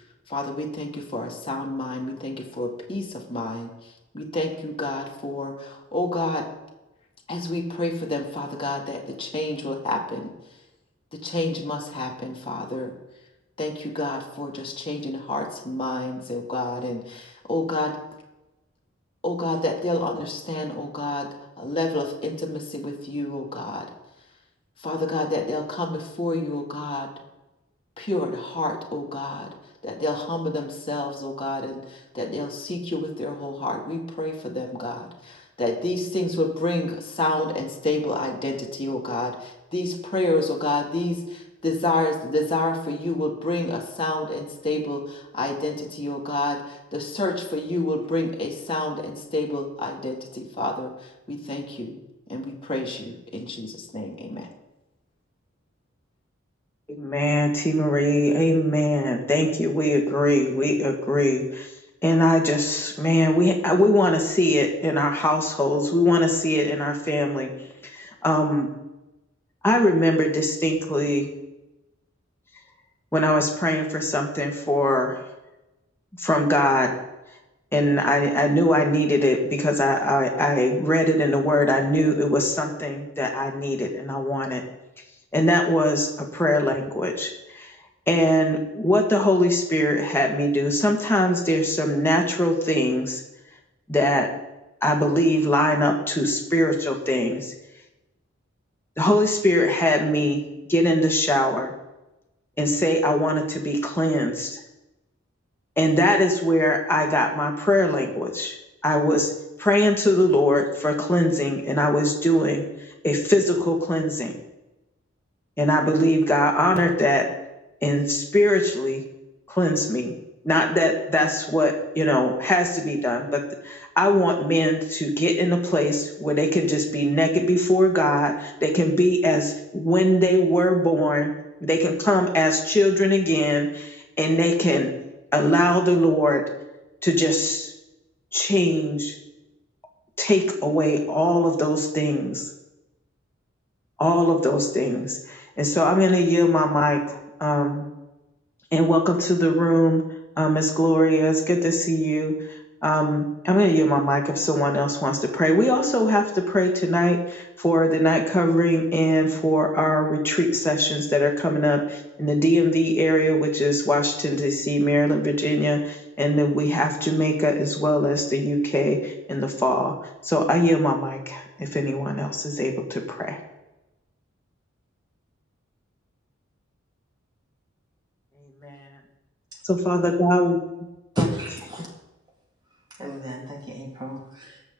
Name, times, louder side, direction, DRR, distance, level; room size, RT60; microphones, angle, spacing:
voice 1, 0.3-3.7 4.1-6.5 7.3-10.3 11.1-12.9 13.6-18.0 19.2-21.3 21.6-23.9 24.8-27.1 28.0-29.5 29.8-52.0 52.3-54.5, left 2 dB, 25° left, 0 dB, 1.7 m, -28 dB
voice 2, 56.9-61.7 62.0-67.5 67.9-68.7 69.6-71.3 73.1-75.2 76.2-77.0 77.7-84.6 85.3-87.7 88.1-93.2 93.9-94.3 94.8-97.5 99.0-100.4 100.7-101.7 102.6-104.6 105.8-108.5 108.8-109.3 109.6-112.6 113.0-114.4 115.6-117.3 117.8-119.0 119.5-120.1 120.4-131.3 131.6-134.9 135.3-136.4 137.0-137.7 138.3-139.1 140.2-142.5 144.0-147.8 148.7-150.0 150.4-152.4 152.8-169.9 170.2-173.4 178.6-178.8 179.6-180.6 181.2-181.3, left 1 dB, 10° left, 1 dB, 1.6 m, -21 dB
voice 3, 181.2-181.9 183.0-184.6, equal, 20° right, -1 dB, 2.1 m, -32 dB
19.0 x 7.1 x 3.8 m, 0.98 s
head